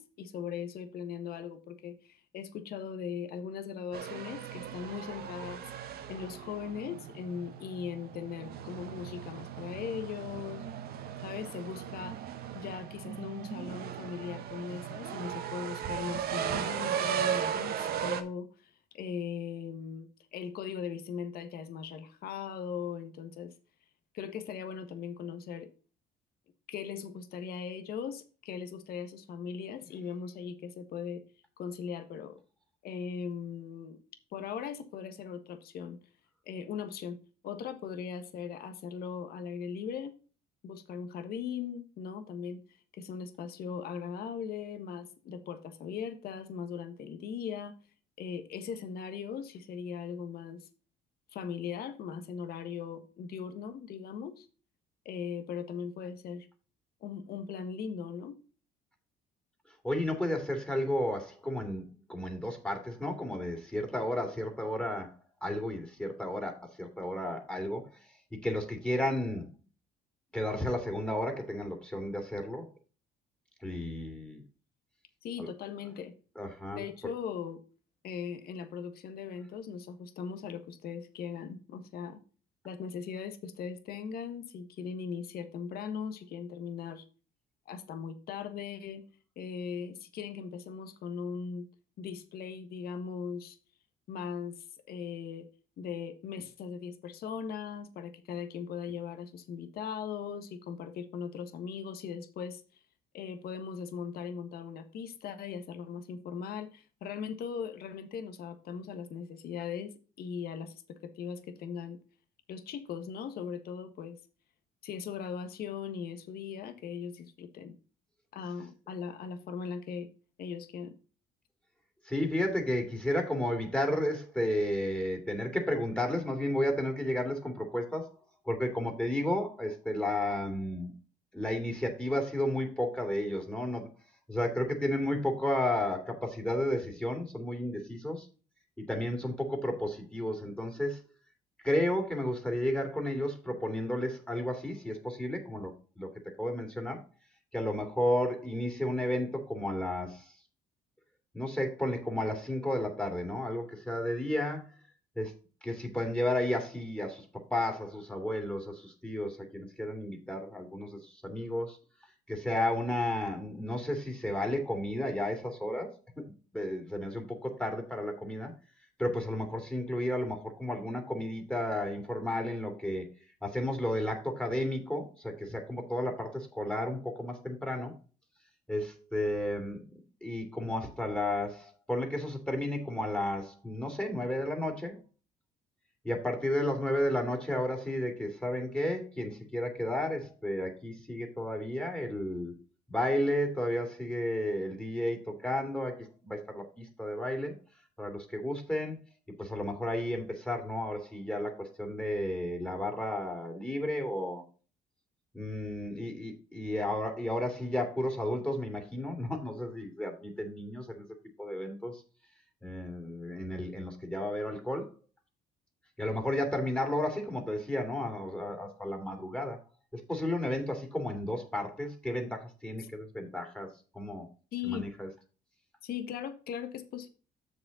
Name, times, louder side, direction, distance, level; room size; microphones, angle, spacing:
voice 1, 0.0-5.6 6.1-10.7 11.2-12.2 12.5-18.5 18.9-23.5 24.1-25.7 26.7-31.2 31.6-32.4 32.8-34.0 34.3-36.0 36.4-37.2 37.4-40.1 40.6-42.6 42.9-47.7 48.2-50.7 51.3-54.5 55.0-56.5 57.0-58.4 75.2-76.1 76.7-77.6 78.0-82.2 82.6-87.0 87.7-89.0 89.4-91.7 92.0-93.6 94.1-95.5 95.8-102.6 103.1-112.0 112.5-114.2 114.8-117.7 118.3-120.1 120.4-121.0 222.8-222.9 224.5-224.9 225.8-227.1, left 7 dB, 65° left, 1.5 m, -39 dB
sound 1, 3.9-18.2, right 9 dB, 65° right, 1.1 m, -37 dB
voice 2, 59.8-65.1 65.4-67.8 68.3-69.5 70.3-72.7 73.6-74.4 75.4-75.5 76.4-76.8 122.0-128.1 128.5-130.9 131.3-133.9 134.3-138.3 138.9-141.0 141.6-146.1 146.4-147.0 147.5-150.3 151.3-154.7 155.2-155.3 155.6-161.8 162.3-165.9 166.5-168.5 169.0-173.1 173.4-177.9 178.7-179.8 180.2-185.0 186.0-192.5 192.9-197.6 198.0-199.0 199.4-204.4 205.3-211.1 211.4-212.0 212.6-214.9 216.0-219.6 219.9-223.7 223.9-224.3 224.6-225.1, left 1 dB, 5° left, 2.5 m, -33 dB
7.5 x 6.5 x 4.0 m
cardioid pair, 110°, 17 cm